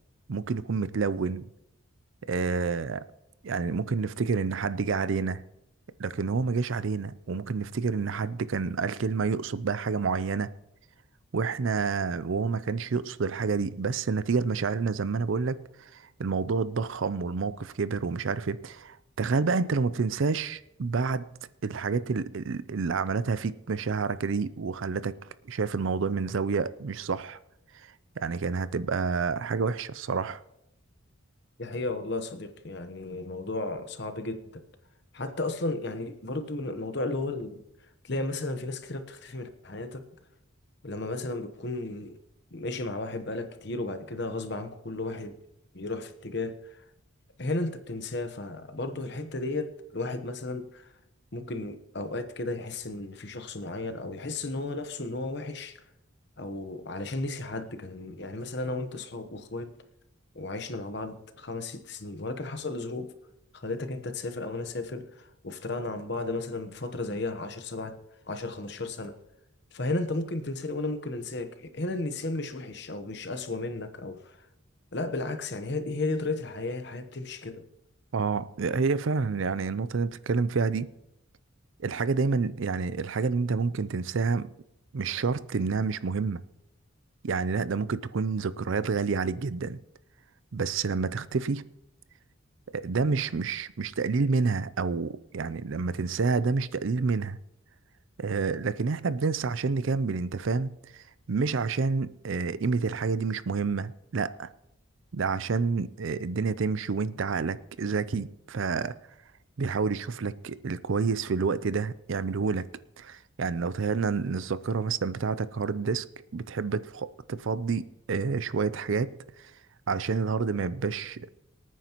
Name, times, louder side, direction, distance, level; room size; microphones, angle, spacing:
voice 1, 0.3-1.5 2.3-3.0 3.4-5.4 6.0-10.5 11.3-21.3 21.6-25.1 25.5-27.4 27.8-30.4 78.1-80.9 81.8-84.5 84.9-86.4 87.2-89.8 90.5-91.6 92.7-97.4 98.2-104.5 105.1-108.9 109.6-116.0 116.3-119.1 119.4-119.5 119.9-121.3, right 4 dB, 65° right, 0.5 m, -29 dB
voice 2, 31.6-34.6 35.1-37.6 38.0-40.0 40.8-42.2 42.5-45.4 45.7-46.8 47.4-50.9 51.3-55.8 56.4-59.7 60.3-63.1 63.5-68.0 68.3-69.2 69.7-74.4 74.9-77.6, left 2 dB, 55° left, 1.0 m, -34 dB
24.5 x 9.2 x 3.0 m
head